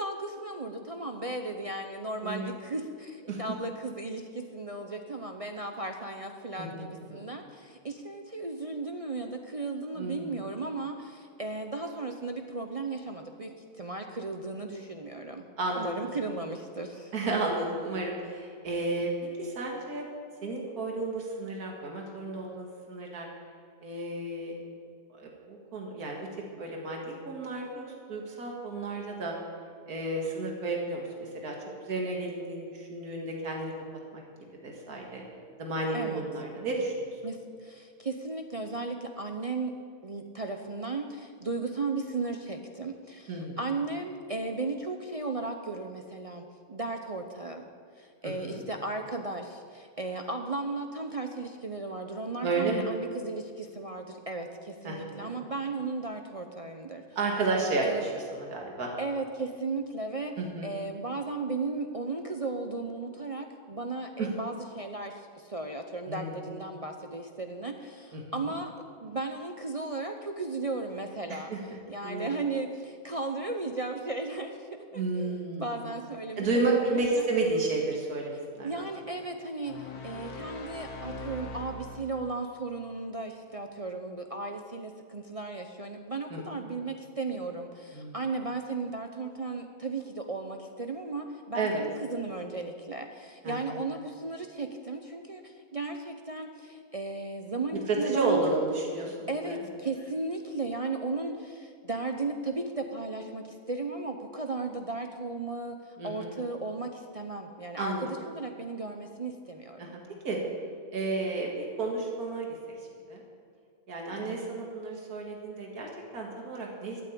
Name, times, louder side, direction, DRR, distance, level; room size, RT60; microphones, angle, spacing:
voice 1, 0.0-15.5 15.7-17.1 35.9-36.2 37.2-39.7 40.0-47.6 48.0-57.5 57.8-58.1 59.0-68.7 69.0-77.4 78.6-79.7 80.0-99.6 99.9-105.8 106.0-110.0 114.1-114.5, right 3 dB, 40° right, 4 dB, 0.5 m, -35 dB
voice 2, 2.2-2.6 3.3-3.4 6.6-6.9 7.1-7.2 10.0-10.4 15.6-15.9 17.1-20.1 20.4-23.3 23.8-24.6 25.2-26.3 26.6-29.4 29.9-31.6 31.9-33.7 34.1-34.2 34.6-35.2 35.6-37.1 43.3-43.6 48.2-48.6 52.4-52.8 54.8-55.3 57.2-58.9 60.4-60.7 64.2-64.3 66.1-66.3 68.1-68.5 71.3-71.6 72.0-72.3 74.9-75.9 76.4-78.8 86.3-86.6 87.9-88.2 91.5-91.8 93.4-93.8 97.9-99.6 106.0-106.3 107.8-108.1 109.8-110.4 110.9-112.5 113.1-113.2 113.9-117.0, right 3 dB, 75° right, -1 dB, 2.4 m, -32 dB
sound 1, 79.6-82.4, left 2 dB, 75° left, 1.8 m, -41 dB
12.0 x 8.6 x 8.5 m, 2.2 s
omnidirectional pair, 1.6 m